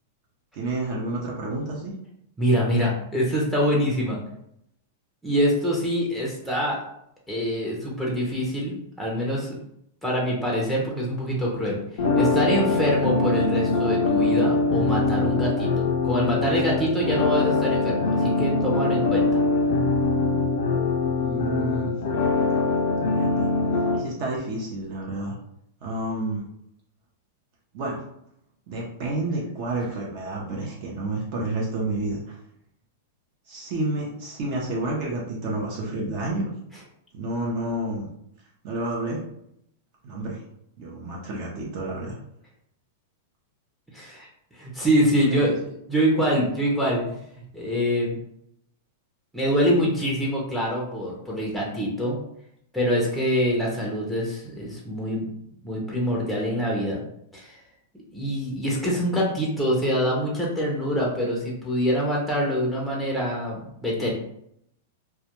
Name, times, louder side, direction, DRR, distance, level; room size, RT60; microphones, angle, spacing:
voice 1, 0.5-1.9 21.2-22.0 23.1-23.5 24.0-25.4 25.8-26.4 27.7-28.0 28.7-32.4 33.5-36.5 37.1-38.1 38.6-39.2 40.0-40.4 40.8-42.2 45.3-45.4, right 2 dB, 45° right, -3 dB, 0.6 m, -30 dB
voice 2, 2.4-4.2 5.2-6.8 7.3-9.5 10.0-11.8 12.2-19.4 43.9-44.3 44.5-45.6 45.9-48.2 49.3-52.2 52.7-55.3 55.6-57.0 57.3-57.5 58.1-64.1, equal, ahead, -4 dB, 0.6 m, -25 dB
sound 1, 12.0-24.0, left 3 dB, 50° left, 0.4 m, -23 dB
2.2 x 2.1 x 2.9 m, 0.74 s
supercardioid pair, 155°, 0 cm